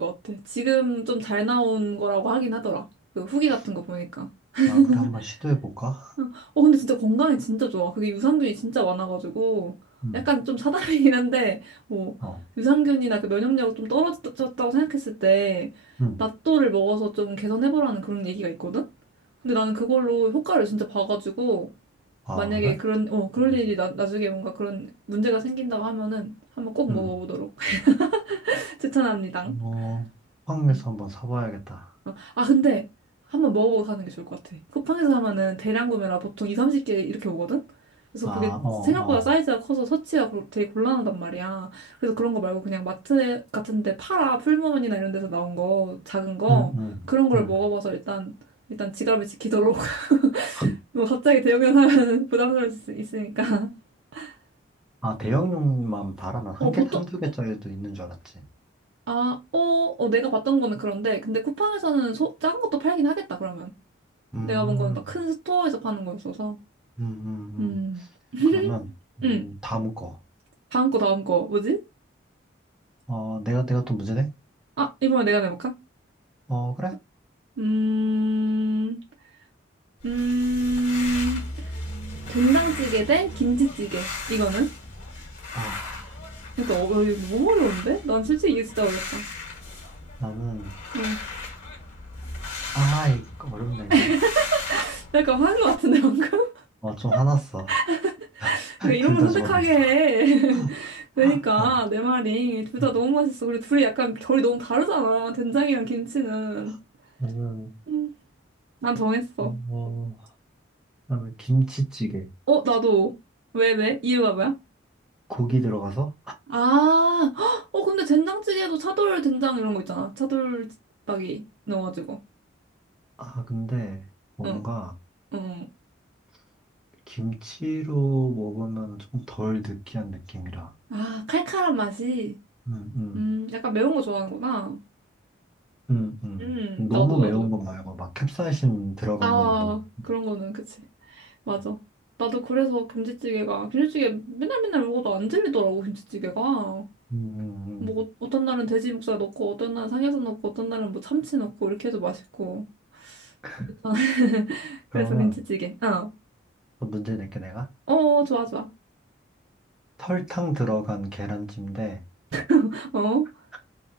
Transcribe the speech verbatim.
것 같아. 지금 좀 잘 나온 거라고 하긴 하더라. 그 후기 같은 거 보니까. 아, 그래, 한번 시도해볼까? 어, 근데 진짜 건강에 진짜 좋아. 그게 유산균이 진짜 많아가지고 음, 약간 좀 사담이긴 한데 뭐 어, 유산균이나 그 면역력이 좀 떨어졌다고 생각했을 때 음, 낫또를 먹어서 좀 개선해보라는 그런 얘기가 있거든? 근데 나는 그걸로 효과를 진짜 봐가지고 아, 만약에 그래? 그런, 어, 그럴 일이 나, 나중에 뭔가 그런 문제가 생긴다고 하면은 한번 꼭 음, 먹어보도록 추천합니다. 어, 쿠팡에서 한번 사봐야겠다. 어, 아, 근데 한번 먹어보고 사는 게 좋을 것 같아. 쿠팡에서 하면은 대량 구매라 보통 이, 삼십 개 이렇게 오거든? 그래서 그게 아, 어, 생각보다 어, 사이즈가 커서 서치가 고- 되게 곤란하단 말이야. 그래서 그런 거 말고 그냥 마트 같은 데 팔아. 풀무원이나 이런 데서 나온 거, 작은 거. 음, 음, 그런 걸 음. 먹어봐서 일단, 일단 지갑을 지키도록. 뭐 갑자기 대형견 사면 부담스러울 수 있으니까. 아, 대형용만 달아나. 한 어, 개, 보통, 한두 개짜리도 있는 줄 알았지. 아, 어, 어, 내가 봤던 거는 그런데, 근데 쿠팡에서는 소, 작은 것도 팔긴 하겠다, 그러면. 내가 본 거는 막 음, 큰 스토어에서 파는 거였어서. 음, 음, 음. 음. 그러면, 응. 음, 다음 거. 다음 거, 다음 거. 뭐지? 어, 내가, 내가 또 문제 내? 아, 이번에 내가 내볼까? 어, 그래? 음, 음, 된장찌개 대 김치찌개. 이거는? 아, 그러니까, 어, 이거 너무 어려운데? 난 솔직히 이게 진짜 어렵다. 나는, 응. 아, 이거 어렵네, 이거. 약간 화난 것 같은데, 방금? 어, 좀 화났어. 왜 이런 둘 거 다 선택하게 좋아했어. 해? 그러니까, 내 말이. 둘 다 너무 맛있어. 그리고 둘이 약간 결이 너무 다르잖아. 된장이랑 김치는. 나는, 음, 난 정했어. 어, 나는 김치찌개. 어, 나도. 왜, 왜? 이유가 뭐야? 고기 들어가서? 아, 헉! 어, 근데 된장찌개도 차돌 된장 이런 거 있잖아. 차돌박이 넣어가지고. 아, 근데 응, 뭔가 응. 김치로 먹으면 좀 덜 느끼한 느낌이라. 아, 칼칼한 맛이. 음, 음, 음, 약간 매운 거 좋아하는구나. 음, 음. 음, 너무 나도, 매운 나도. 건 말고 막 캡사이신 들어간 건 뭐. 아, 그런 거는, 그치. 맞아. 나도 그래서 김치찌개가, 김치찌개 맨날 맨날 먹어도 안 질리더라고, 김치찌개가. 음, 음, 뭐, 어- 어떤 날은 돼지 목살 넣고, 어떤 날은 삼겹살 넣고, 어떤 날은 뭐 참치 넣고, 이렇게 해도 맛있고. 그래서 그러면 김치찌개. 어. 또 문제 낼게 내가. 어, 좋아, 좋아. 설탕 들어간 계란찜 대 어?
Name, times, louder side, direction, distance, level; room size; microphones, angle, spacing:
voice 1, 0.0-2.8 3.2-4.3 4.5-5.3 6.2-9.7 10.1-12.1 12.6-15.7 16.2-18.8 19.4-21.7 22.3-26.3 26.6-29.9 30.7-30.8 32.2-32.8 33.3-34.2 34.7-37.6 38.1-38.5 38.8-46.7 47.1-48.3 48.7-50.6 50.9-53.7 54.1-54.3 56.6-56.8 59.1-63.7 64.4-66.6 67.6-68.0 68.3-68.7 69.2-69.5 70.7-71.8 74.8-75.7 77.6-79.0 80.0-81.4 82.3-84.7 86.6-89.2 90.9-91.2 93.9-96.5 97.1-97.2 97.7-106.7 107.9-108.1 108.8-109.6 112.5-113.1 113.5-114.5 116.5-120.7 121.1-122.2 124.4-124.6 125.3-125.7 130.9-132.4 133.1-134.8 136.4-137.4 139.2-140.6 141.1-141.8 142.2-146.8 147.8-152.6 153.0-153.3 153.8-156.1 157.9-158.7 162.3-163.3, right 4 dB, 70° right, 0.5 m, -23 dB
voice 2, 4.7-6.1 10.0-10.2 12.2-12.4 16.0-16.2 22.3-22.8 26.9-27.1 29.5-30.1 30.5-31.9 38.2-39.2 46.5-47.0 47.3-47.5 50.6-50.7 55.0-58.5 64.3-65.0 67.0-67.7 68.5-68.9 69.2-70.2 73.1-74.3 76.5-77.0 85.5-86.2 90.2-90.8 92.7-94.1 94.8-94.9 96.8-97.7 98.4-98.5 98.8-99.9 100.5-100.7 101.2-101.8 102.8-102.9 106.6-106.8 107.2-107.8 109.4-110.2 111.1-112.3 115.3-116.3 123.2-124.0 124.4-124.9 127.1-130.7 132.7-133.2 135.9-139.7 147.1-147.9 153.4-153.7 154.9-155.3 156.8-157.7 160.0-162.0, right 2 dB, 5° right, 0.6 m, -28 dB
sound 1, 80.0-95.7, left 3 dB, 40° left, 1.1 m, -36 dB
2.6 x 2.1 x 3.8 m
head